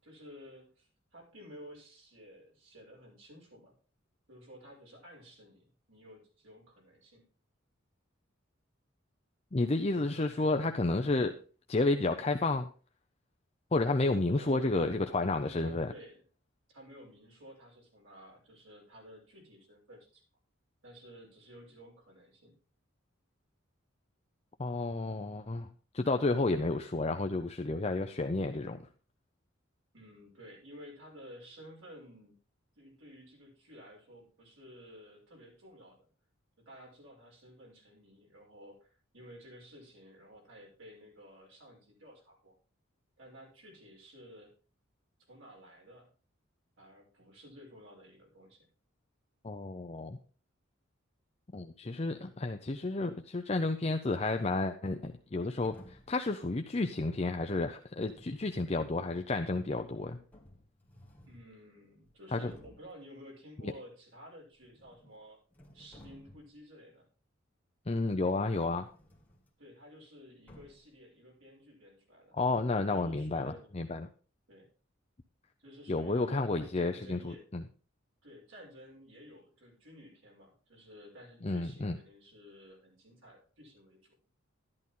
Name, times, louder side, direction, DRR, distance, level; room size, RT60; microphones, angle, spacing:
voice 1, 0.0-3.7 4.3-7.2 10.1-10.6 14.3-14.7 15.4-16.2 16.7-20.2 20.8-22.6 29.9-32.4 32.8-36.1 36.6-42.5 43.2-44.5 45.3-46.1 46.8-48.7 61.3-65.4 65.7-67.0 69.6-72.4 72.8-73.7 74.5-74.7 75.6-77.4 78.2-84.1, equal, 85° right, -2 dB, 6.4 m, -53 dB
voice 2, 9.5-11.4 11.7-12.7 13.7-15.9 24.6-25.7 25.9-28.8 49.4-50.2 51.5-60.2 62.3-62.5 67.9-68.9 72.3-74.1 75.9-77.6 81.4-82.0, left 2 dB, 30° left, 6 dB, 0.6 m, -31 dB
sound 1, 55.6-56.2 57.9-58.5 59.7-59.8 60.3-61.5 62.0-62.1 62.5-63.0 64.5-65.2 65.5-66.6 68.5-69.5 70.5-71.0, left 1 dB, 10° left, 2.2 m, -56 dB
12.5 x 11.0 x 3.8 m, 0.37 s
head